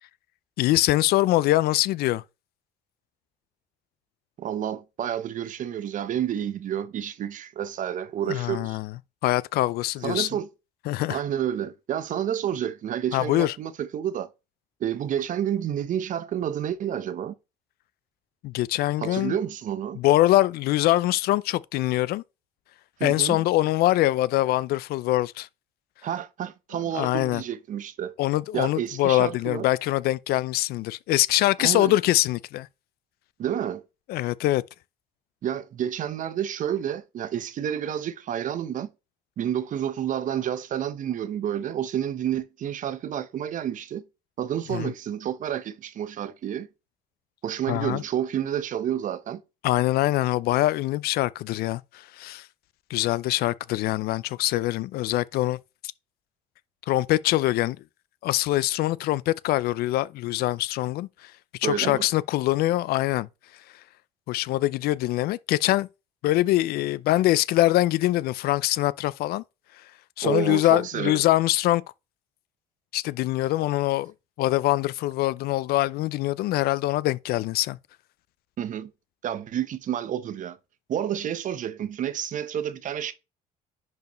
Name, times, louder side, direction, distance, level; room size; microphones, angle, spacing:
voice 1, 0.6-2.2 8.3-8.9 9.2-10.3 10.9-11.2 13.1-13.5 18.4-19.4 20.0-22.2 23.0-25.5 26.9-27.4 28.2-32.7 34.1-34.6 44.7-44.9 47.7-48.0 49.6-51.8 52.2-52.4 52.9-55.6 56.9-57.8 58.2-61.1 61.6-63.3 64.3-65.9 66.2-69.4 70.2-71.8 72.9-74.1 74.4-77.8, left 16 dB, 70° left, 0.5 m, -23 dB
voice 2, 4.4-8.8 10.0-10.5 11.1-14.3 14.8-17.3 19.0-20.0 23.0-23.4 26.0-28.2 28.5-29.7 31.6-31.9 33.4-33.9 35.4-38.9 39.4-44.0 44.4-46.7 47.4-49.4 61.6-62.1 70.2-71.2 78.6-78.9 79.2-80.6 80.9-83.1, right 10 dB, 55° right, 0.9 m, -29 dB
10.5 x 4.6 x 3.1 m
cardioid pair, 105°, 16 cm